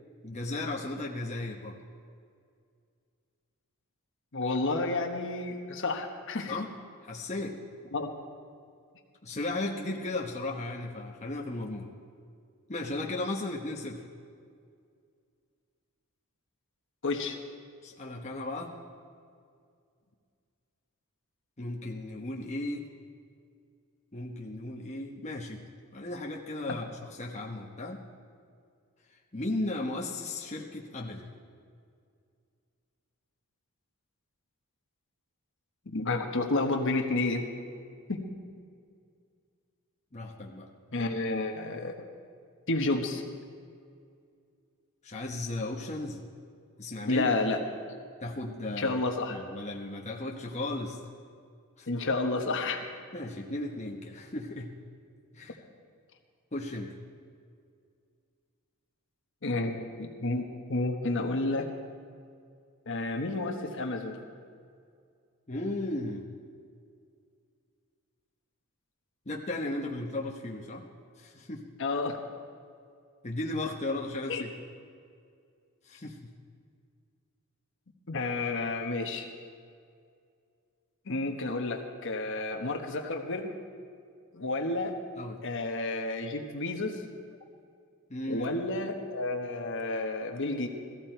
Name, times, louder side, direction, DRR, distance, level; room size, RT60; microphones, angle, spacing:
voice 1, 0.2-1.8 6.5-6.7 7.0-7.6 9.2-11.9 12.7-14.0 17.8-18.8 21.6-22.9 24.1-25.6 25.9-28.0 29.3-31.3 40.1-40.7 45.0-46.2 46.8-47.2 48.2-49.0 49.3-51.0 51.8-51.9 53.1-54.7 55.3-55.6 56.5-56.9 65.5-66.3 69.2-70.9 71.2-71.7 73.2-74.5 75.8-76.3 85.2-85.4 88.1-88.6, left 2 dB, 30° left, -1 dB, 1.1 m, -35 dB
voice 2, 4.3-6.5 7.9-8.1 17.0-17.4 35.9-37.4 38.1-38.3 40.9-42.1 42.7-43.2 47.1-47.6 48.8-49.4 51.9-52.8 59.4-60.4 60.7-61.7 62.9-64.2 71.8-72.2 74.3-74.4 78.1-79.3 81.1-83.5 84.3-84.9 85.4-87.0 88.3-90.7, left 2 dB, 60° left, 4 dB, 1.3 m, -30 dB
17.5 x 14.5 x 4.5 m, 2.2 s
head